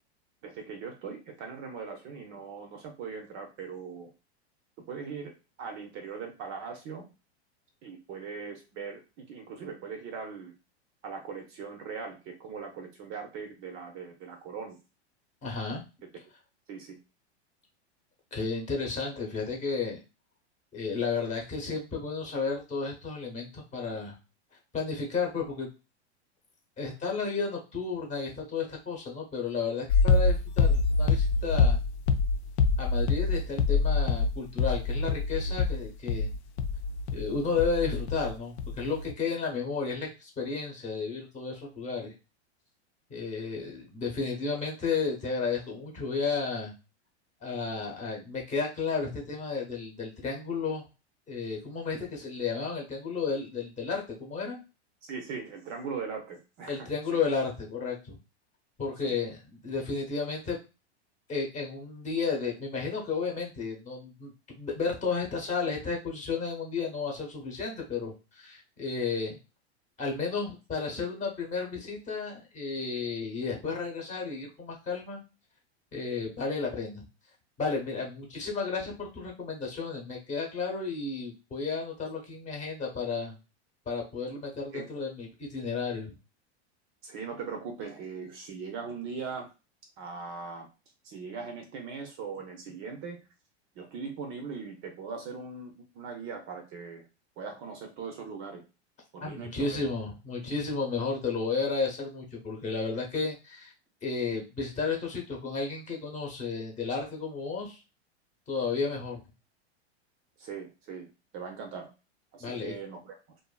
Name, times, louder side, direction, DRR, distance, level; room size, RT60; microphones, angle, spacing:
voice 1, 0.4-4.1 4.9-5.3 5.6-7.1 7.8-10.5 11.0-14.8 16.7-17.0 55.0-57.2 59.0-59.1 84.7-84.9 87.0-89.5 90.0-90.7 91.0-93.2 93.8-97.1 97.4-98.6 99.1-99.8 110.4-111.1 111.3-111.9 112.3-113.2, right 5 dB, 35° right, 4 dB, 0.6 m, -40 dB
voice 2, 15.4-15.8 18.3-20.0 20.7-24.2 24.7-25.7 26.8-31.8 32.8-36.3 37.1-42.1 43.1-46.7 47.4-50.8 51.3-54.6 56.7-58.2 58.8-60.6 61.3-64.3 64.6-69.4 70.0-75.2 75.9-77.0 77.6-83.4 83.9-86.1 99.2-103.7 104.0-107.8 108.5-109.2 112.4-112.7, left 4 dB, 20° left, 1 dB, 0.9 m, -32 dB
sound 1, 29.9-38.3 38.6-39.1, left 4 dB, 75° left, 0.5 m, -26 dB
2.6 x 2.5 x 2.3 m, 0.30 s
hypercardioid pair, 125°, 34 cm